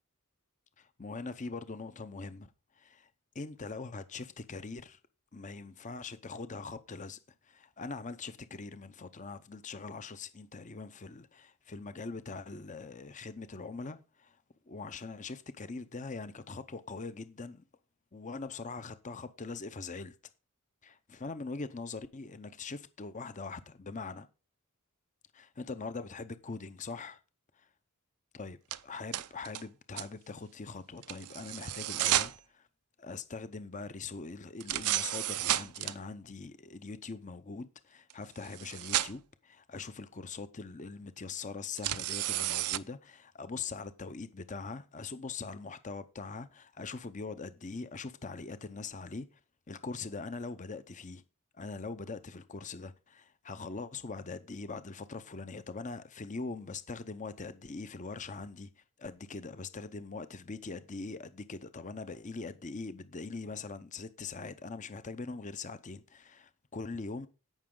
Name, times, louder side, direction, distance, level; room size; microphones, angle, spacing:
voice 1, 0.8-2.5 2.8-3.1 3.3-5.0 5.3-7.2 7.4-14.4 14.7-17.6 18.1-20.1 20.8-24.3 25.3-27.2 27.6-27.7 28.3-28.6 28.8-32.7 33.0-49.3 49.7-51.2 51.5-67.3, left 4 dB, 35° left, 0.7 m, -42 dB
sound 1, 28.7-28.8 29.1-29.6 30.0-30.1 31.0-32.4 34.6-35.9 38.1-38.2 38.4-39.1 41.8-42.8, right 14 dB, 85° right, 0.5 m, -32 dB
16.5 x 6.0 x 3.8 m
head